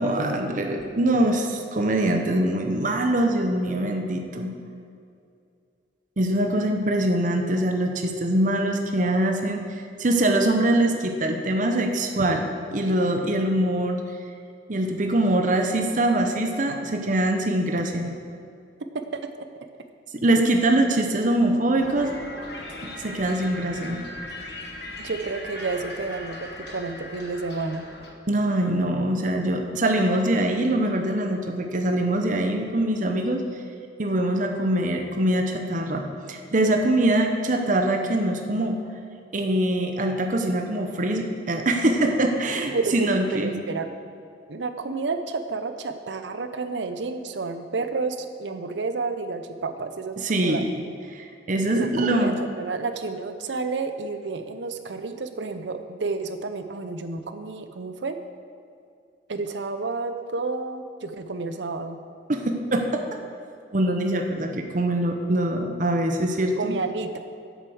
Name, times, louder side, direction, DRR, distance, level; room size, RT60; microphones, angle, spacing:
voice 1, 0.0-4.5 6.2-9.6 10.0-14.0 14.7-18.1 20.1-22.1 22.8-24.0 28.3-33.4 34.0-38.8 39.3-43.6 50.2-50.7 51.1-52.3 62.3-63.0 63.7-66.8, right 1 dB, 45° right, 4 dB, 0.8 m, -23 dB
voice 2, 18.9-19.3 25.0-27.9 42.7-43.9 44.5-50.6 51.7-58.2 59.3-62.0 66.6-67.2, right 3 dB, 80° right, 8 dB, 0.7 m, -30 dB
sound 1, 21.8-28.1, left 1 dB, 65° left, 1.2 m, -38 dB
8.1 x 7.8 x 6.3 m, 2.4 s
head